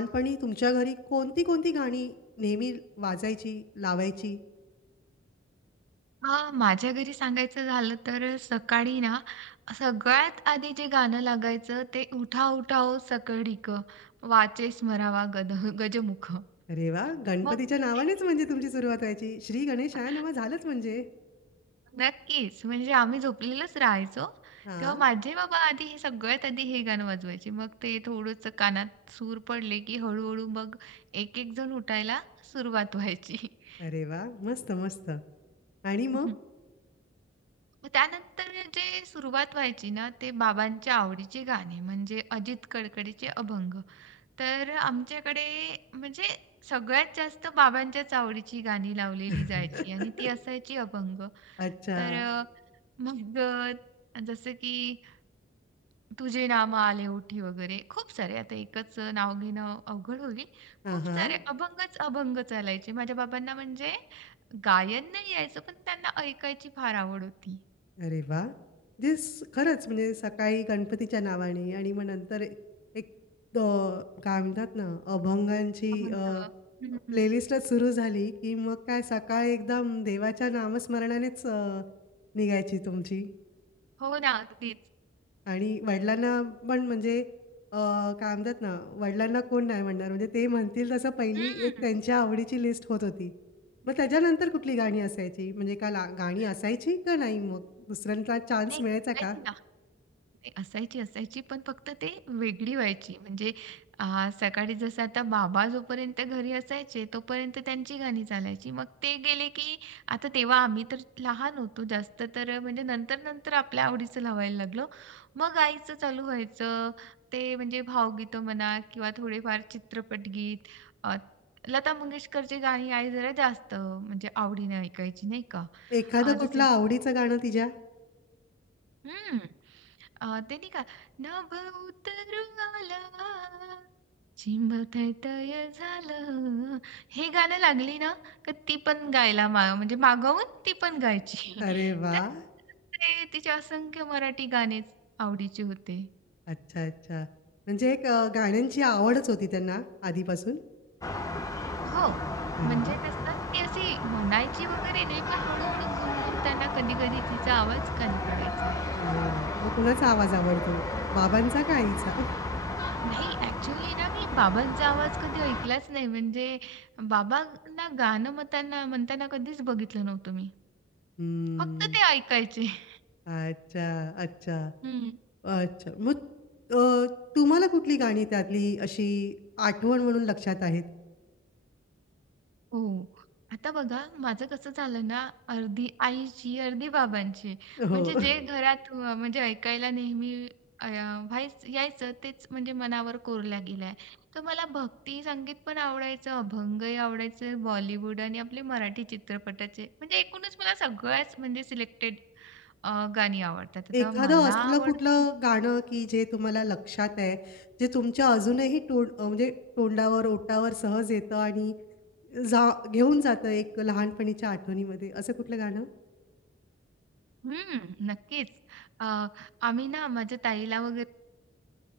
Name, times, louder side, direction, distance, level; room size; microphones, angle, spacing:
voice 1, 0.0-2.1 2.4-4.4 16.7-21.0 24.7-25.0 33.8-35.2 35.8-36.3 49.3-49.8 50.2-50.3 51.6-52.3 60.8-61.3 68.0-68.5 69.0-72.5 72.9-73.0 73.5-76.5 77.1-81.8 82.3-83.3 85.5-87.2 87.7-93.3 93.9-97.6 97.9-99.4 125.9-127.7 141.6-142.4 146.5-147.3 147.7-150.6 152.6-153.0 158.9-160.8 161.1-162.3 171.2-172.0 173.3-174.7 175.4-176.1 176.7-177.1 177.3-180.8 187.8-188.3 203.9-207.4 207.8-211.7 212.3-215.9, left 4 dB, 50° left, 0.6 m, -28 dB
voice 2, 6.2-16.4 17.4-17.6 20.1-20.2 21.9-32.2 32.5-33.8 36.1-36.4 37.9-46.4 46.7-51.6 52.0-52.5 53.0-53.8 54.1-55.0 56.2-60.7 61.1-65.5 65.9-67.6 75.9-76.5 76.8-77.3 84.0-84.8 91.4-91.8 96.4-96.5 98.7-98.8 99.1-99.5 100.6-121.2 121.6-125.9 126.2-126.7 129.0-129.5 130.2-133.8 134.4-142.2 143.0-144.8 145.2-146.1 151.8-152.2 152.6-158.8 163.0-170.5 171.6-173.0 174.8-175.2 182.7-183.1 183.6-190.5 190.8-205.0 217.4-221.0, right 8 dB, 70° right, 0.3 m, -30 dB
sound 1, 151.0-165.7, left 2 dB, 20° left, 0.8 m, -33 dB
22.0 x 11.5 x 3.8 m
head